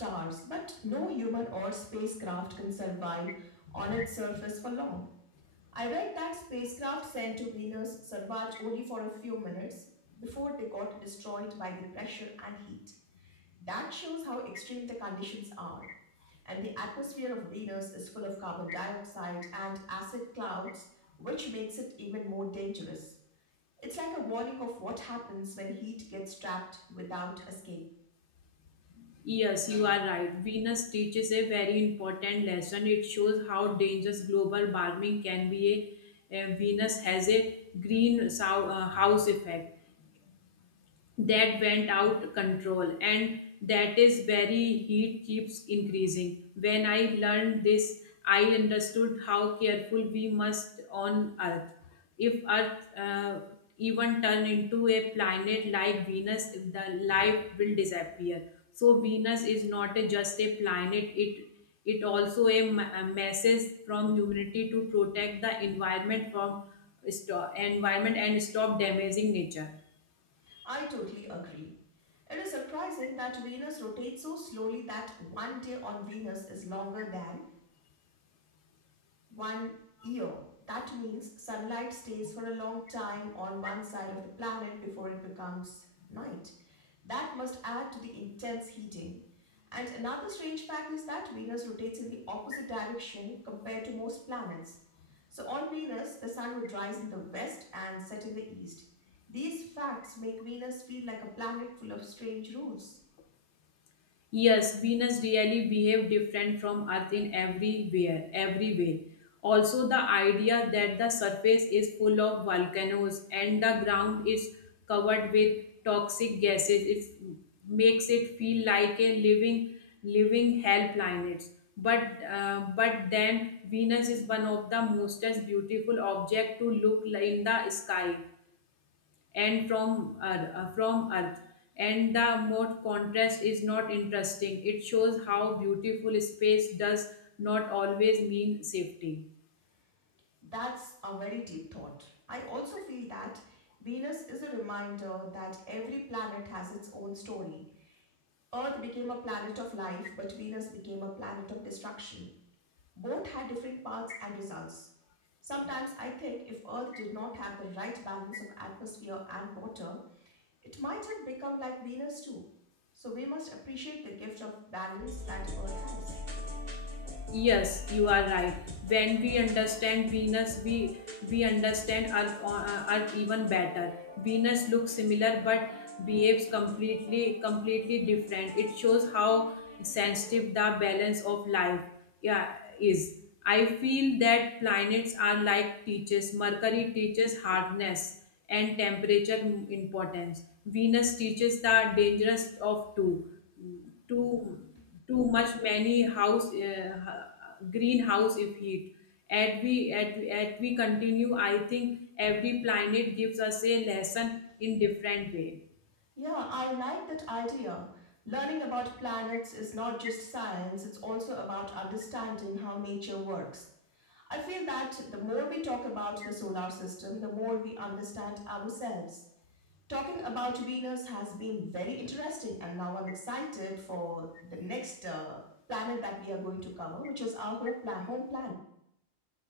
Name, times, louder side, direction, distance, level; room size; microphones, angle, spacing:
voice 1, 0.0-5.0 5.7-9.7 10.2-12.8 13.6-15.8 16.5-20.8 21.2-23.1 23.8-27.8 70.6-71.7 72.3-77.4 79.3-79.7 80.0-80.4 80.7-85.8 86.1-86.4 87.0-89.2 89.7-94.7 95.3-98.7 99.3-102.9 140.4-147.6 148.5-152.3 153.0-154.9 155.5-160.0 160.8-162.4 163.0-166.0 206.2-207.9 208.2-213.6 214.1-219.2 219.9-225.4 225.7-228.5, left 2 dB, 30° right, 2.7 m, -38 dB
voice 2, 29.0-35.9 36.3-39.7 41.2-47.9 48.2-51.7 52.2-53.4 53.8-58.4 58.8-61.4 61.9-66.6 67.0-69.8 70.6-70.7 104.3-109.0 109.4-114.5 114.9-117.3 117.6-119.7 120.0-121.4 121.8-128.2 129.3-131.4 131.8-137.1 137.4-139.2 167.3-181.9 182.2-183.1 183.4-188.1 188.5-193.2 193.6-194.7 195.1-198.8 199.3-205.6, left 6 dB, 80° left, 0.9 m, -29 dB
sound 1, 165.0-180.4, left 1 dB, 50° right, 2.5 m, -43 dB
11.5 x 4.5 x 2.3 m
omnidirectional pair, 1.1 m